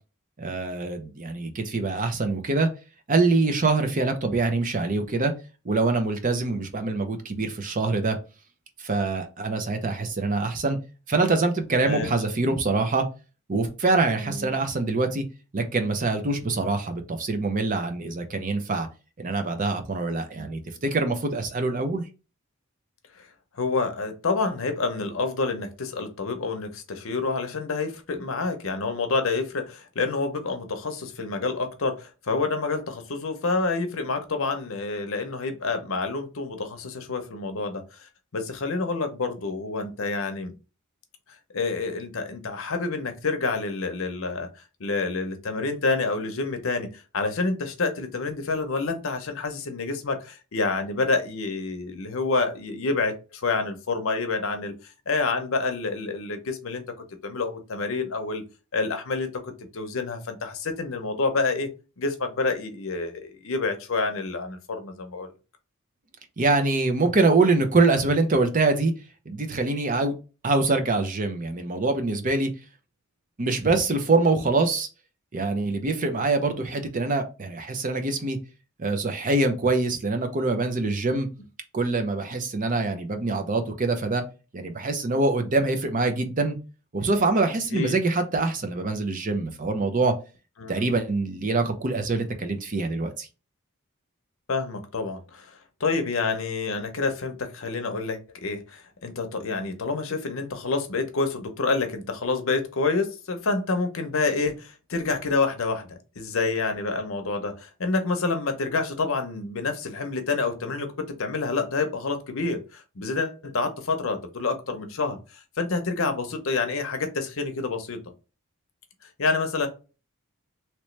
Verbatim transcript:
آآ يعني كتفي بقى أحسن وكده، قال لي: "شهر في علاج طبيعي هنمشي عليه وكده، ولو أنا ملتزم ومش باعمل مجهود كبير في الشهر ده، فأنا ساعتها هاحس إن أنا أحسن." فأنا التزمت بكلامه ماشي. بحذافيره بصراحة، وفعلًا يعني حاسس إن أنا أحسن دلوقتي، لكن ما سألتوش بصراحة بالتفصيل الممل عن إذا كان ينفع إن أنا بعدها أتمرن والّا لأ، يعني تفتكر المفروض أسأله الأول؟ هو آآ طبعًا هيبقى من الأفضل إنّك تسأل الطبيب أو إنّك تستشيره علشان ده هيفرق معاك، يعني هو الموضوع ده هيفرق لإنه هو بيبقى متخصص في المجال أكتر، فهو ده مجال تخصُّصه، فهيفرق معاك طبعًا آآ لإنه هيبقى معلومته متخصصة شوية في الموضوع ده. بس خلّيني أقول لك برضه، هو أنت يعني آآ أنت أنت حابب إنّك ترجع لل لل ل ل للتمارين تاني أو للgym تاني علشان أنت اشتقت للتمارين دي فعلًا، والّا أنت عشان حاسس إن جسمك يعني بدأ ي اللي هو ي يبعد شوية عن الفورمة، يبعد عن ال آآ عن بقى ال ال الجسم اللي أنت كنت بتعمله أو التمارين أو ال الأحمال اللي أنت كنت بتوزنها، فأنت حسيت إن الموضوع بقى إيه، جسمك بدأ ي ي يبعد شوية عن ال عن الفورمة زي ما باقول لك؟ يعني ممكن أقول إن كل الأسباب اللي أنت قُلتها دي، دي تخلّيني عاو عاوز أرجع الgym، يعني الموضوع بالنسبة لي مش بس الفورمة وخلاص، يعني اللي بيفرق معايا برضه حتّة إن أنا يعني أحس إن أنا جسمي آآ صحيًا كويس، لإن أنا كل ما بانزل الgym كل ما باحس إن أنا يعني بابني عضلات وكده، فده يعني باحس إن هو قدّام هيفرق معايا جدًا، وبصفة عامة باحس إن أكيد. مزاجي حتى أحسن لمّا بانزل الgym، فهو الموضوع إمم. تقريبًا ليه علاقة بكل الأسباب اللي أنت اتكلمت فيها دلوقتي. فاهمك طبعًا. طيب يعني أنا كده فهمتك، خلّيني أقول لك إيه، أنت ط يعني طالما شايف إن أنت خلاص بقيت كويس والدكتور قال لك أنت خلاص بقيت كويس، فأنت ممكن بقى إيه، ترجع كده واحدة، واحدة. إزاي يعني بقى الموضوع ده؟ إنّك مثلًا ما ترجعش طبعًا بنفس الحِمل تاني أو التمارين اللي كنت بتعملها، لأ ده هيبقى غلط كبير، بالذات أنت قعدت فترة، أنت بتقول لي أكتر من شهر، فأنت هترجع بسيطة يعني إيه، حاجات تسخيني كده بسيطة. يعني مثلًا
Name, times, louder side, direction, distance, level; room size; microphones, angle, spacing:
voice 1, 0.4-2.7 3.1-5.3 5.6-8.2 8.8-10.8 11.1-13.1 13.5-15.2 15.5-18.9 19.2-22.0 66.4-68.9 69.3-70.1 70.4-72.5 73.4-74.9 75.3-78.4 78.8-81.3 81.7-84.2 84.5-86.6 86.9-90.1 90.7-93.3, right 3 dB, 35° right, 0.6 m, -24 dB
voice 2, 23.5-40.5 41.5-44.5 44.8-54.7 55.1-56.8 57.2-58.4 58.7-59.3 59.7-61.7 62.0-65.3 87.7-88.0 90.6-90.9 94.5-115.2 115.6-118.0 119.2-119.7, left 3 dB, 60° left, 0.7 m, -28 dB
3.1 x 3.0 x 3.2 m
head